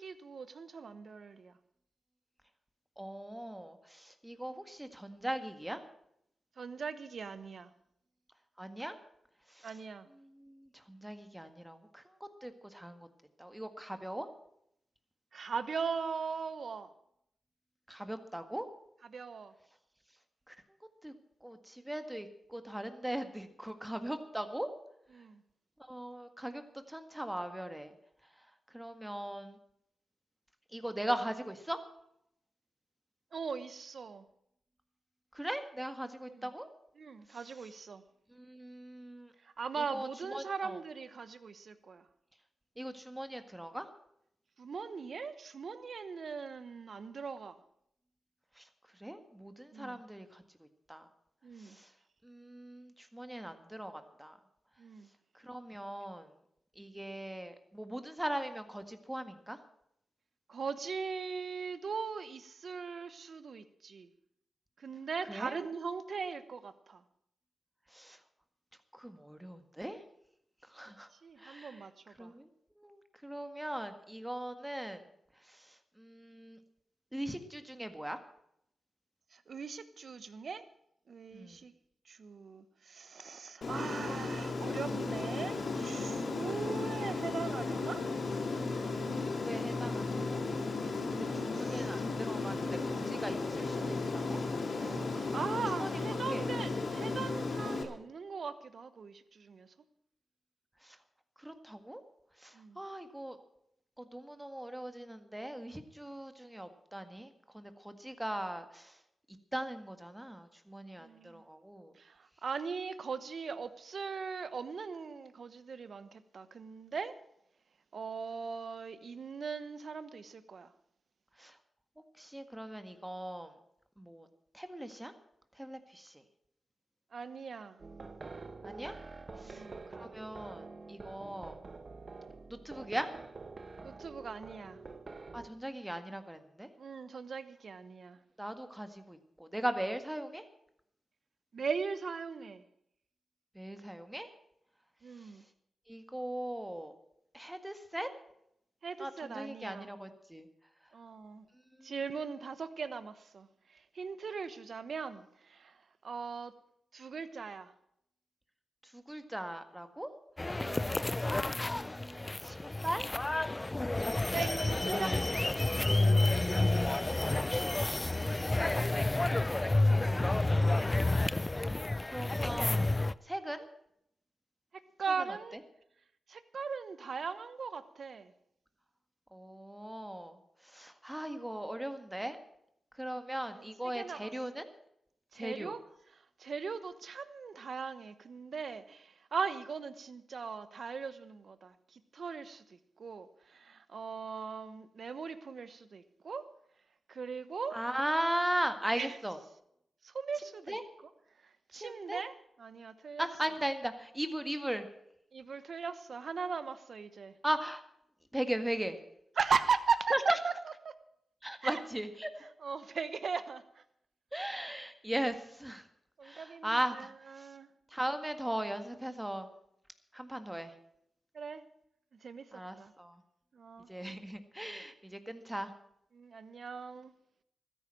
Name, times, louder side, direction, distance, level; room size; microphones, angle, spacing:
voice 1, 0.0-1.5 6.6-7.7 9.6-10.1 15.3-16.9 19.0-19.5 25.1-25.4 33.3-34.2 36.3-36.5 36.9-38.0 39.4-42.1 44.6-47.6 49.7-50.0 51.4-51.8 54.8-55.1 60.5-64.1 64.8-67.0 71.1-72.3 79.3-80.6 81.1-81.7 82.0-88.0 91.5-91.9 94.8-99.7 102.5-102.8 111.0-111.4 112.0-117.1 117.9-120.7 127.1-127.8 129.4-129.8 133.8-134.8 136.8-138.2 141.5-142.6 145.0-145.4 148.8-149.9 150.9-151.5 151.8-156.5 156.9-157.7 160.6-161.0 164.3-166.0 174.7-175.6 176.3-178.3 183.3-184.6 185.3-196.4 197.1-197.8 198.9-199.5 200.0-200.8 201.4-203.6 205.3-207.3 209.3-210.9 211.6-211.8 212.4-213.8 214.3-214.5 216.2-217.7 221.3-221.6 222.2-222.9 223.5-223.9 226.1-227.1, right 5 dB, 65° right, 1.0 m, -39 dB
voice 2, 3.0-5.8 8.6-9.0 9.5-9.7 10.2-13.1 13.4-14.3 17.9-18.7 20.5-20.6 21.0-21.1 21.4-24.7 25.8-27.9 28.7-29.6 30.7-31.8 35.3-36.7 37.3-37.4 38.3-39.3 39.7-40.8 42.8-43.9 48.6-48.7 48.9-50.4 50.9-51.1 51.6-51.9 52.2-54.4 55.3-56.3 56.8-59.6 65.3-65.6 67.9-68.2 68.9-70.0 70.7-71.1 71.4-71.8 72.2-72.5 72.8-75.0 75.5-76.6 77.1-78.2 81.3-81.6 89.2-90.4 91.1-94.4 94.8-95.0 95.3-95.4 95.8-95.9 96.3-96.5 100.8-101.0 101.4-102.0 102.4-103.4 104.0-109.0 109.5-111.9 121.4-121.6 122.2-123.5 124.0-124.3 124.5-125.1 125.6-126.2 128.6-128.9 129.4-129.6 130.0-131.6 132.5-133.1 135.3-136.7 138.4-140.4 143.6-144.3 145.2-145.3 145.9-146.9 147.3-148.1 149.0-150.5 151.8-151.9 158.8-160.1 160.5-160.8 161.5-163.1 168.2-168.9 170.0-170.1 170.6-170.9 172.0-173.7 179.3-182.4 182.9-184.7 185.3-185.7 197.7-199.4 200.7-200.8 201.7-202.2 203.2-204.9 207.4-207.8 208.3-209.0 210.1-210.4 211.4-212.4 214.3-215.8 216.2-217.1 217.4-217.5 217.9-219.5 220.1-220.7 222.5-223.2 223.9-225.7, right 1 dB, 10° right, 1.7 m, -39 dB
Aircraft, 83.6-97.8, left 3 dB, 65° left, 2.1 m, -35 dB
sound 1, 127.8-135.5, right 3 dB, 45° right, 1.1 m, -47 dB
sound 2, 160.4-173.1, left 2 dB, 25° left, 0.5 m, -30 dB
13.5 x 10.0 x 7.7 m
cardioid pair, 60°, 0 cm